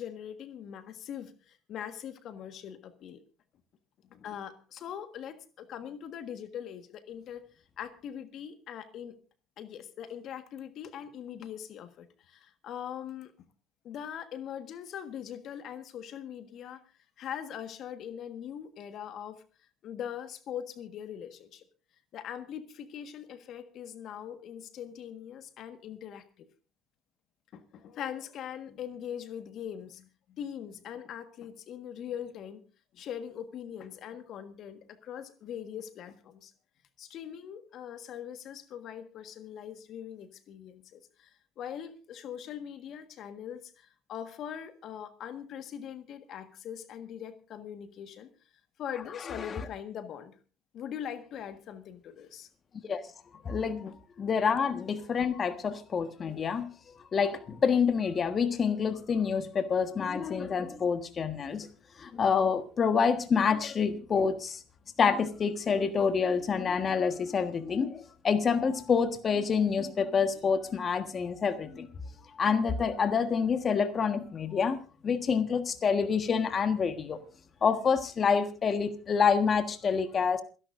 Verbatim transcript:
generating massive massive commercial appeal. Uh, so let's uh, coming to the digital age, the interactivity uh, in uh, yes, the interactivity and immediacy of it. Um, the emergence of digital and social media has ushered in a new era of the sports media relationship. The amplification effect is now instantaneous and interactive. Fans can engage with games, teams, and athletes in real time, sharing opinions and content across various platforms. Streaming uh, services provide personalized viewing experiences, while social media channels offer uh, unprecedented access and direct communication, further solidifying the bond. Would you like to add something to this? Yes, like there are different types of sports media, like print media, which includes the newspapers, magazines, and sports journals, uh, provides match reports, statistics, editorials, and analysis, everything. Example, sports page in newspapers, sports magazines, everything. And the th- other thing is electronic media, which includes television and radio, offers live tele- live match telecast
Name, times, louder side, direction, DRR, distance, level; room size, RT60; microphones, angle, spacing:
voice 1, 0.0-3.2 4.1-7.4 7.8-9.1 9.6-13.3 13.8-16.8 17.2-19.4 19.8-21.6 22.1-26.5 27.5-32.6 32.9-36.5 37.0-48.3 48.8-50.3 50.7-52.5 53.9-54.0, left 9 dB, 60° left, 8 dB, 1.5 m, -41 dB
voice 2, 53.4-56.7 57.1-61.7 62.0-64.6 65.0-71.9 72.4-74.8 75.0-77.2 77.6-80.4, left 6 dB, 40° left, 8 dB, 1.5 m, -27 dB
27.5 x 11.0 x 2.6 m, 0.35 s
supercardioid pair, 80°, 0 cm